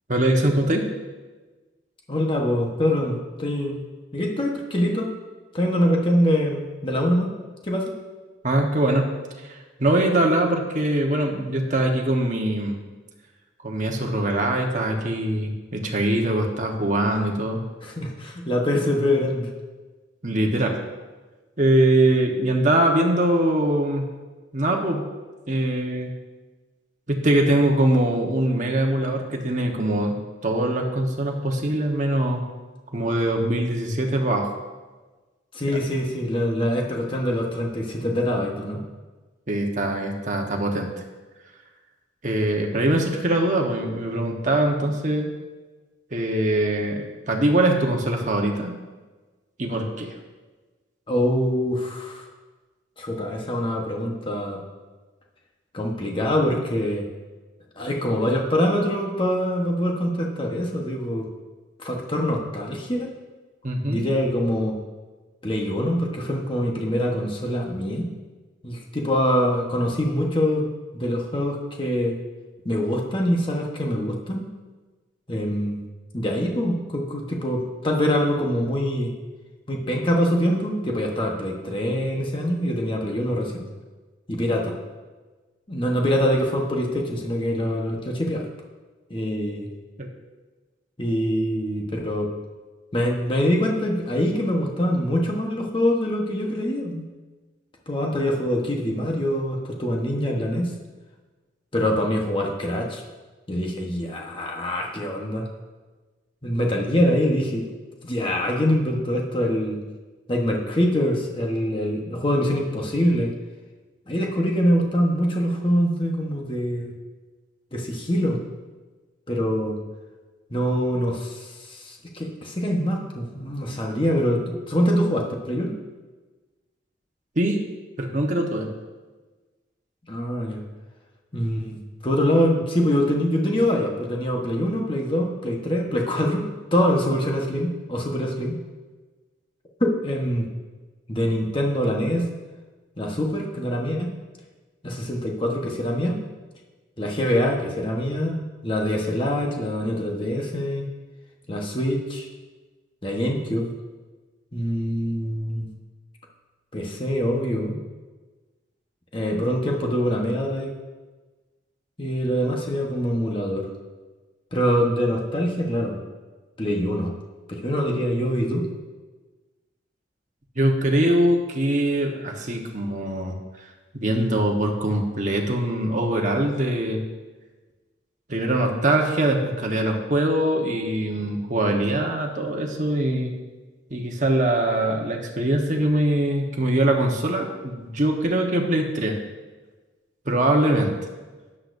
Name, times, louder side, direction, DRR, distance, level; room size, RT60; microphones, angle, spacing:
voice 1, 0.1-0.8 8.4-9.0 9.4-12.7 13.6-17.6 20.2-20.8 21.6-24.1 24.5-25.0 25.5-26.1 27.1-30.1 30.4-32.4 32.9-34.6 35.7-35.8 39.5-40.9 42.2-45.3 46.1-48.7 49.6-50.1 63.6-64.0 90.0-90.1 127.4-127.6 128.0-128.7 170.6-173.3 173.9-177.0 178.3-183.4 183.9-189.1 190.2-190.9, right 1 dB, 40° right, 1 dB, 1.2 m, -22 dB
voice 2, 2.1-3.8 4.1-5.1 5.5-7.3 7.6-7.9 17.8-19.5 35.5-38.8 51.1-52.3 53.0-54.6 55.7-57.0 57.8-61.3 61.8-63.1 63.9-64.7 65.4-68.1 68.6-70.7 70.9-72.2 72.6-74.5 75.3-75.8 76.1-79.1 79.7-83.6 84.3-84.7 85.7-88.5 89.1-89.7 91.0-92.3 92.9-97.1 97.9-100.7 101.7-103.0 103.5-105.5 106.4-107.6 108.0-109.8 110.3-113.3 114.1-116.9 117.7-118.4 119.3-119.8 120.5-125.8 130.1-130.6 131.3-131.8 132.0-136.4 136.7-138.6 139.8-140.5 141.1-142.3 143.0-144.1 144.8-146.2 147.0-150.8 151.5-152.3 153.0-153.7 154.5-155.7 156.7-157.8 159.1-160.7 162.0-163.6 164.5-166.0 166.6-167.1 167.5-168.6, equal, 25° left, 0 dB, 1.2 m, -24 dB
12.5 x 10.0 x 2.7 m, 1.3 s
head